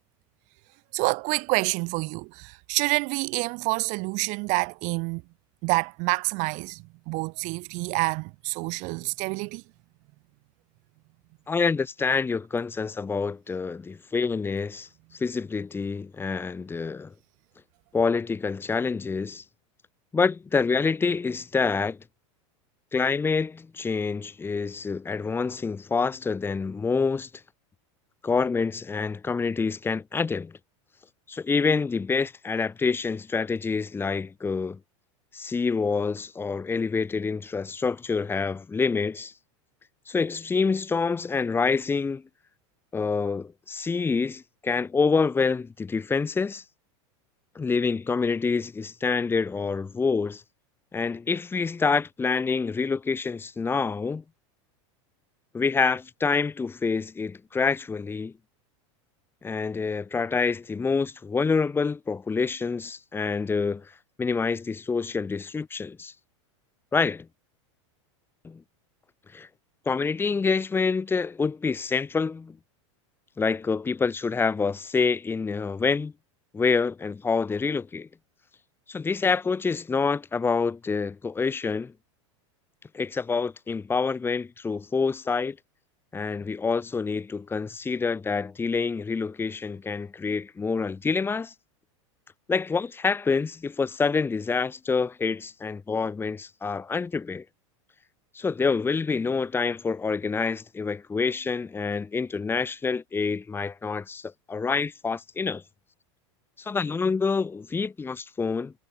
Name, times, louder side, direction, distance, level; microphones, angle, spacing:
voice 1, 0.9-5.2 5.6-9.6, right 29 dB, 55° right, 6.0 m, -28 dB
voice 2, 11.5-17.1 17.9-19.4 20.1-22.0 22.9-27.3 28.2-30.5 31.3-34.8 35.3-39.3 40.1-42.2 42.9-46.6 47.5-50.4 50.9-54.2 55.5-58.3 59.4-63.9 64.2-66.1 66.9-67.3 68.4-68.6 69.3-69.5 69.9-72.6 73.4-76.1 76.5-78.1 78.9-81.9 82.9-85.6 86.1-91.5 92.5-97.4 98.3-105.6 106.6-108.7, left 4 dB, 15° left, 2.9 m, -27 dB
supercardioid pair, 130°, 16 cm